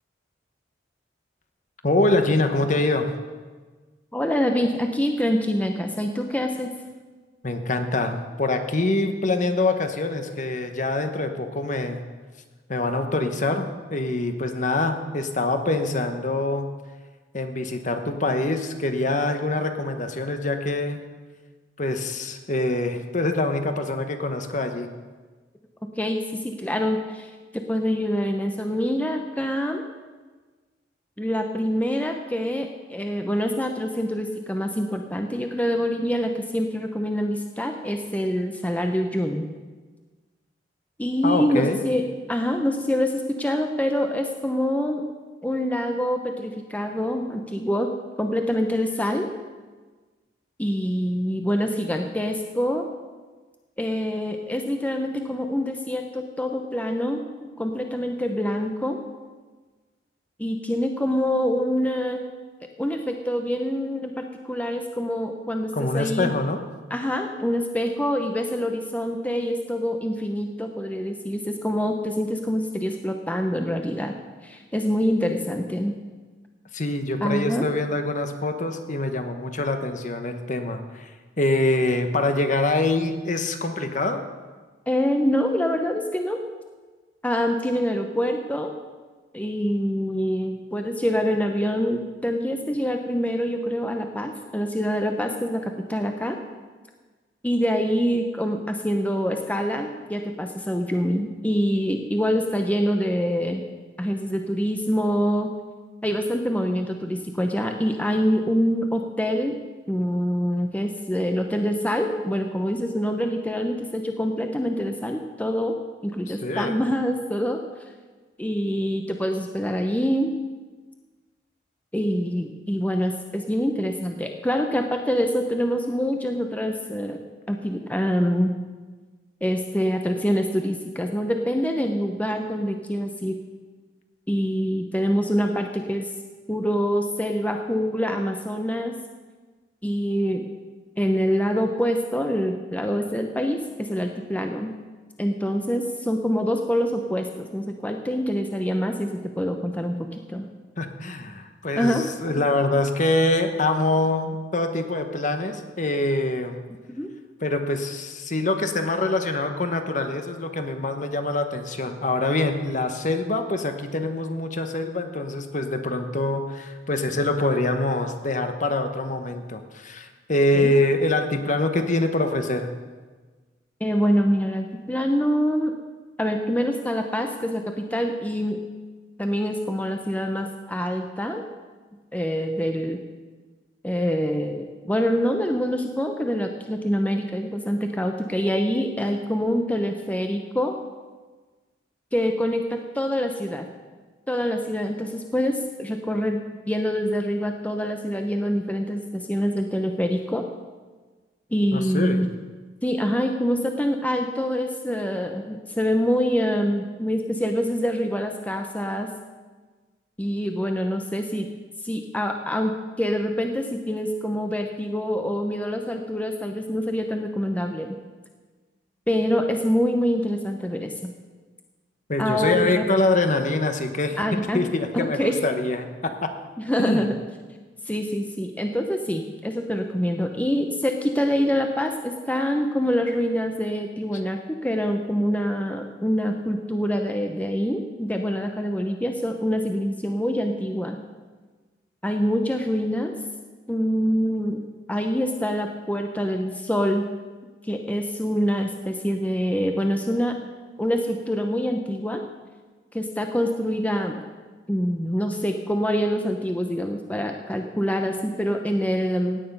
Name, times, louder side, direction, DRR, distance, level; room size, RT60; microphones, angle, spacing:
voice 1, 1.8-3.1 7.4-12.0 12.7-16.7 17.3-21.0 21.8-24.9 41.2-41.8 65.7-66.6 76.7-81.1 81.4-84.2 116.3-116.8 150.8-156.6 157.4-172.7 201.7-202.3 222.1-226.3 226.8-227.1, left 2 dB, 40° left, 7 dB, 1.0 m, -25 dB
voice 2, 4.1-6.7 26.0-27.3 27.7-29.8 31.2-39.5 41.0-42.0 42.3-45.0 45.4-47.9 48.2-49.3 50.6-52.9 53.8-59.0 60.4-62.2 62.8-66.3 66.9-74.1 74.4-76.0 77.2-77.7 84.9-86.4 87.2-88.7 89.3-96.4 97.4-103.6 104.0-105.5 106.0-109.6 109.9-115.7 116.0-117.6 118.4-120.3 121.9-127.2 127.5-128.5 129.4-133.4 134.3-136.1 136.5-138.9 139.8-140.4 141.0-144.7 145.2-149.1 149.4-150.5 151.8-152.1 152.7-152.8 156.9-157.1 170.5-170.8 173.8-175.7 176.2-178.6 179.2-181.4 182.1-183.0 183.8-190.7 192.1-193.7 194.3-196.4 196.7-200.5 201.5-202.3 202.8-209.1 210.2-211.5 211.8-218.0 219.1-221.1 222.2-222.7 224.2-224.6 224.9-225.4 226.6-227.2 227.9-241.0 242.0-243.1 243.7-244.6 244.9-247.1 247.7-250.3 250.8-252.2 252.9-254.2 254.7-259.4, equal, 10° left, 4 dB, 0.7 m, -25 dB
16.5 x 9.2 x 5.4 m, 1.4 s
head